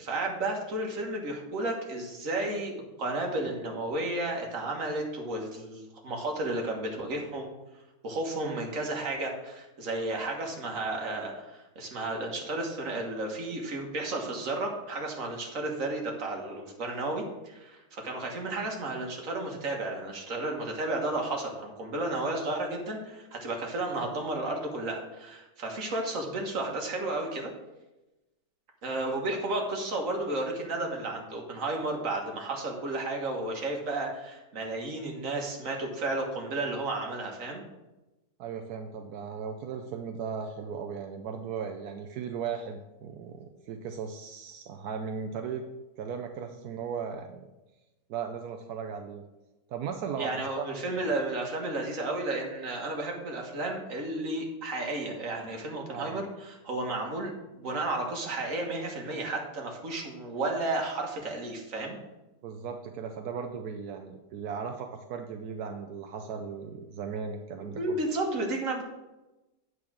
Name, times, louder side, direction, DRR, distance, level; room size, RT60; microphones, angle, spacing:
voice 1, 0.0-7.5 8.0-27.5 28.8-37.6 50.2-62.0 67.6-68.8, right 2 dB, 60° right, 1 dB, 1.9 m, -33 dB
voice 2, 38.4-45.6 46.0-47.5 48.1-49.2 49.7-51.1 55.9-56.2 62.4-68.0, right 6 dB, 85° right, 5 dB, 1.2 m, -37 dB
8.6 x 4.8 x 6.1 m, 1.0 s
omnidirectional pair, 1.6 m